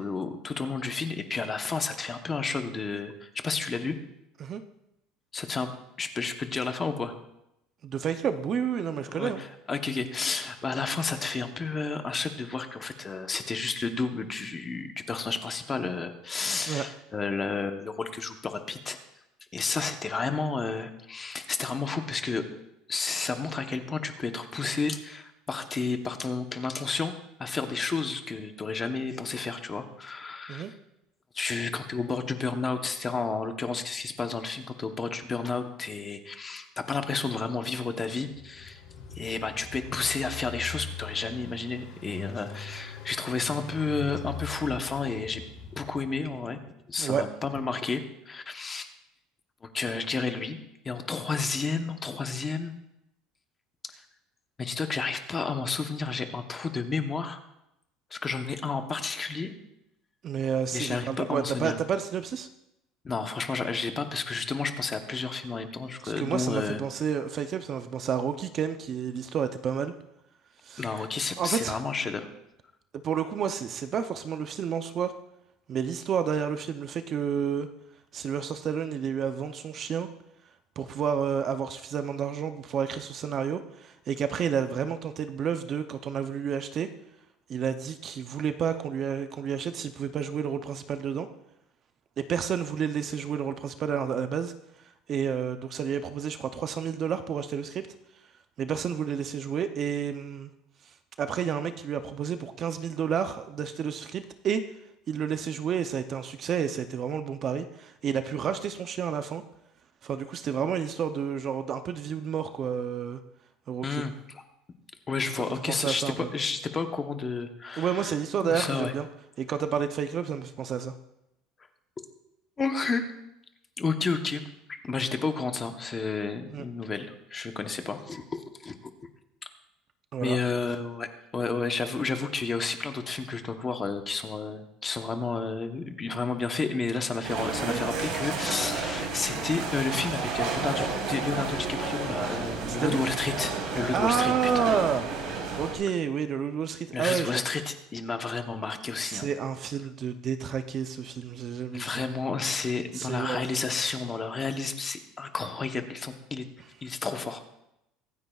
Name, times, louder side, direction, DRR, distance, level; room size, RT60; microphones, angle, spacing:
voice 1, 0.0-3.9 5.3-5.7 6.0-7.2 9.1-19.0 19.5-22.4 22.9-27.1 27.4-30.7 31.3-38.8 39.2-45.4 45.7-46.6 46.9-48.9 49.6-50.6 50.8-52.7 53.9-54.0 54.6-57.4 58.1-59.5 60.7-61.8 63.0-66.8 70.8-72.3 113.8-114.4 115.1-118.1 118.4-118.9 122.6-123.1 123.8-124.4 124.8-128.9 130.2-131.1 131.3-144.7 146.9-149.3 151.7-156.4 156.8-157.4, left 4 dB, 20° left, 7 dB, 0.9 m, -31 dB
voice 2, 7.8-9.4 16.7-16.8 30.5-30.7 47.0-47.2 60.2-62.5 66.0-69.9 70.6-71.1 71.4-71.8 72.9-75.1 75.7-77.7 78.1-80.1 80.8-86.9 87.5-91.3 92.2-94.5 95.1-97.8 98.6-100.5 101.2-104.6 105.1-109.4 110.0-113.2 113.7-114.0 115.4-116.3 117.8-119.1 119.4-120.9 126.5-126.6 130.1-130.4 142.7-143.0 143.9-147.4 149.0-151.9 152.9-153.4, right 7 dB, 30° right, 9 dB, 0.5 m, -30 dB
Engine, 38.2-46.2, left 5 dB, 70° left, 4.5 m, -42 dB
sound 1, 137.2-145.7, right 4 dB, 60° right, 4.0 m, -31 dB
24.0 x 9.4 x 2.3 m, 0.84 s
cardioid pair, 165°, 0 cm